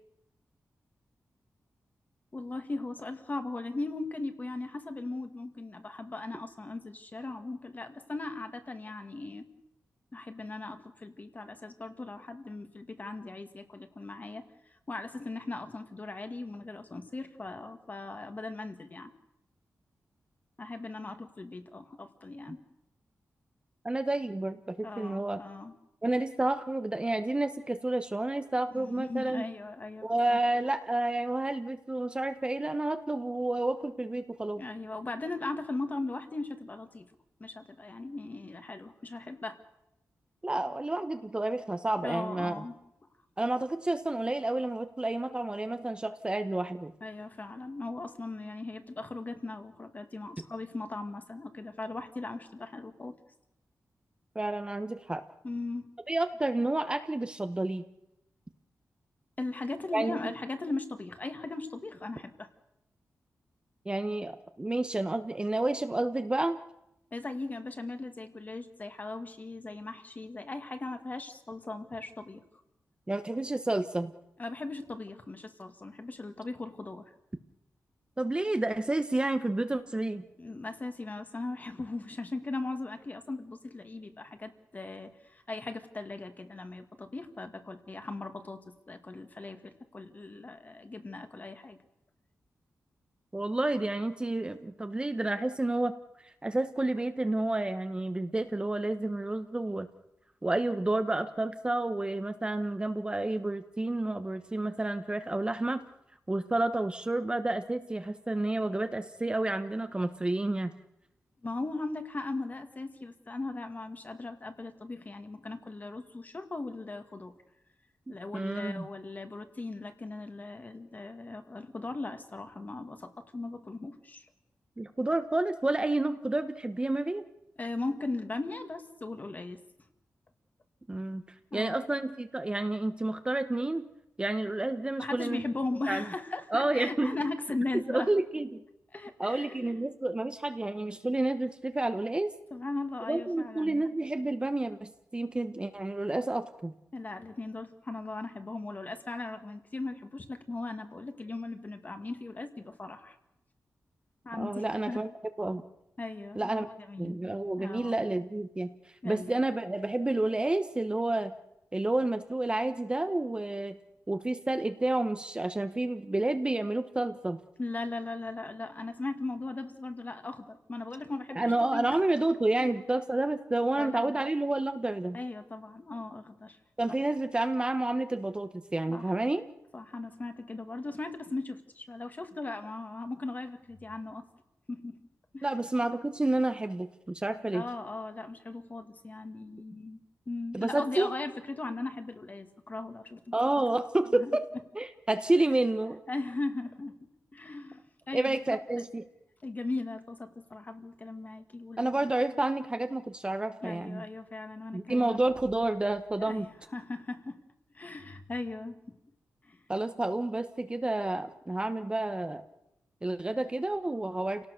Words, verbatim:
والله هو سؤال صعب. هو الاتنين ممكن يبقوا يعني حسب المود. ممكن ابقى حابة انا اصلا انزل الشارع وممكن لا، بس انا عادة يعني احب ان انا اطلب في البيت، على اساس برضو لو حد في البيت عندي عايز ياكل يكون معايا، وعلى اساس ان احنا اصلا في دور عالي ومن غير اسانسير، ف... فبدل ما انزل يعني احب ان انا اطلب في البيت، اه افضل يعني. انا زيك برضه بحس ان اه هو اه وانا لسه هخرج ده، يعني دي الناس الكسوله شويه، انا لسه هخرج مثلا ايوه ايوه بالظبط. ولا يعني وهلبس ومش عارفه ايه، لا انا هطلب و- واكل في البيت وخلاص. ايوه، وبعدين القعدة في المطعم لوحدي مش هتبقى لطيفة، مش هتبقى يعني حلوة، مش هحبها. لا لوحدك بتبقى رخمه صعبه اه يعني، اه ما انا ما اعتقدش اصلا، قليل قوي لما بدخل اي مطعم والاقي مثلا شخص قاعد لوحده. ايوه فعلا. هو اصلا يعني هي بتبقى خروجاتنا وخروجاتي مع اصحابي في مطعم مثلا او كده، فلوحدي لا مش تبقى حلوة خالص. فعلا عندك حق. أمم. طب ايه اكتر نوع اكل بتفضليه؟ الحاجات اللي هي يعني الحاجات اللي مش طبيخ، اي حاجة مش طبيخ انا احبها. يعني ماشي، انا قصدي النواشف قصدك بقى. زي بشاميل، زي جلاش، زي حواوشي، زي محشي، زي اي حاجة ما فيهاش صلصة وما فيهاش طبيخ. يعني ما بتحبيش الصلصه؟ انا ما بحبش الطبيخ، مش الصلصة، ما بحبش الطبيخ والخضار. طب ليه؟ ده اساسي يعني في البيوت المصرية. اساسي بقى، بس انا ما بحبوش عشان كده معظم اكلي اصلا بتبصي تلاقيه بيبقى حاجات، آه، اي حاجه في التلاجة كده. لما يبقى طبيخ فباكل ايه، احمر بطاطس، اكل فلافل، اكل آه، جبنه، اكل اي حاجه. والله دي يعني انتي، طب ليه؟ ده انا احس ان هو اساس كل بيت، ان هو يعني بالذات اللي هو لازم الرز و... واي خضار بقى بصلصة، ومثلا جنبه بقى اي بروتين، نوع بروتين مثلا فراخ او لحمة، والسلطة والشوربة، ده اساسي. حاسة ان هي وجبات اساسية قوي عندنا كمصريين يعني. ما هو عندك حق، ما ده اساسي، بس انا لا، ما مش قادره اتقبل الطبيخ. يعني ممكن اكل رز وشوربه والخضار لا، وال... امم والبروتين، لكن ال... ال... الخضار لا الصراحه ما بسقطه، ما باكلهوش. الخضار خالص؟ ولا اي نوع خضار بتحبيه يا مريم؟ آه، ممكن الباميه بس والقلقاس. امم يعني اه، اصلا انت يعني انت مختاره اتنين، يعني القلقاس ده مش كل محدش الناس بيحبهم. بتحب عليه. اه يعني انا عكس الناس بقى. اقول لك كده، اقول لك ان الناس ما فيش حد، يعني مش كل الناس بتتفق على القلقاس، سبحان الله، ايوه وبرضه مش كل فعلا. الناس بيحب الباميه، بس يمكن يعني القلقاس اكتر. لا الاثنين دول سبحان الله انا احبهم، والقلقاس فعلا رغم ان كتير ما بيحبوش، لكن هو انا بقول لك اليوم اللي بنبقى عاملين فيه قلقاس بيبقى فرح اه عندي. لا انا كمان بحبه قوي. ايوه لا انا هو جميل. بحبه، هو جميل، اه، لا لذيذ يعني. بس ايوه. انا ب- بحب القلقاس اللي هو اللي هو المسلوق العادي ده، و... وفيه السلق بتاعه، مش عشان في بلاد بيعملوه بصلصه. لا لا لا لا لا لا، انا سمعت الموضوع ده بس برضو لا اخضر، ما انا بقول لك ما بحبش انا انا طبيخ. عمري ما دوقته يعني بالصلصه ده، بس هو انا ايوه متعوده عليه اللي هو الاخضر ده. ايوه طبعا، اه اخضر. كان في ناس بتتعامل معاه معامله البطاطس، يعني صح فاهماني. صح، انا سمعت كده برضو، سمعت بس ما شفتش، لو شفته لا ما ممكن اغير فكرتي عنه اصلا. لا بس ما اعتقدش ان انا احبه، مش عارفه ليه. اه اه لا مش حلو خالص يعني. مم، لا قصدي اتبسطتي؟ اغير فكرته عن ان انا احب القلقاس، اكرهه لو شفته بالصلصه. اه هتشيلي منه. ايه ايوه رايك في بالظبط. اسئلتي؟ جميله، اتبسطت الصراحه بالكلام معاكي انا وال... برضو عرفت عنك حاجات ما كنتش اعرفها ايوه يعني. ايوه فعلا، وانا دي موضوع كمان. الخضار ده ايوه صدمت. ايوه خلاص هقوم بس كده، هعمل بقى الغدا كده وهوريك.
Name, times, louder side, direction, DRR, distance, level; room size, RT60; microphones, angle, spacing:
voice 1, 2.3-9.5 10.1-14.4 14.9-19.1 20.6-22.6 24.8-25.7 28.7-30.4 34.6-37.1 37.4-39.6 42.0-42.7 47.0-53.2 55.4-55.9 59.4-62.5 67.1-72.4 74.4-77.1 80.4-88.6 88.9-91.8 111.4-117.3 118.1-124.3 127.6-129.6 131.5-131.8 135.0-138.1 138.9-139.8 142.5-143.8 146.9-153.2 154.2-155.0 156.0-157.2 157.6-157.9 159.0-159.4 167.6-172.0 172.6-172.7 173.7-174.2 175.1-176.6 178.9-179.1 179.7-184.3 184.7-185.0 185.3-185.5 187.5-190.0 190.3-193.3 194.1-194.3 196.1-196.9 197.3-198.4 198.8-198.9 199.4-202.0 203.6-205.2 206.2-206.5 206.7-207.4 207.7-209.0 209.4-209.6, left 2 dB, 30° left, 7 dB, 2.1 m, -38 dB
voice 2, 23.8-25.4 26.0-29.4 30.0-34.6 40.4-42.6 43.4-46.9 54.3-55.2 56.1-57.8 59.9-60.3 63.8-66.6 73.1-74.1 78.2-80.2 93.3-96.0 96.4-99.9 100.4-105.8 106.3-110.7 118.3-118.9 124.8-127.2 130.9-131.2 131.5-133.9 134.2-135.5 135.9-136.1 136.5-137.1 137.7-138.6 139.2-142.3 143.1-146.7 154.4-155.1 155.4-155.6 156.3-156.7 157.0-158.7 159.0-161.3 161.7-163.8 164.1-167.4 171.4-175.2 176.8-179.4 185.4-187.6 190.5-191.1 193.3-194.5 194.7-196.0 198.1-199.0 201.8-204.0 204.7-206.5 209.7-212.4 213.0-214.5, right 2 dB, 20° right, 8 dB, 1.2 m, -30 dB
29.0 x 18.0 x 6.7 m, 0.86 s
wide cardioid pair, 110°, 5 cm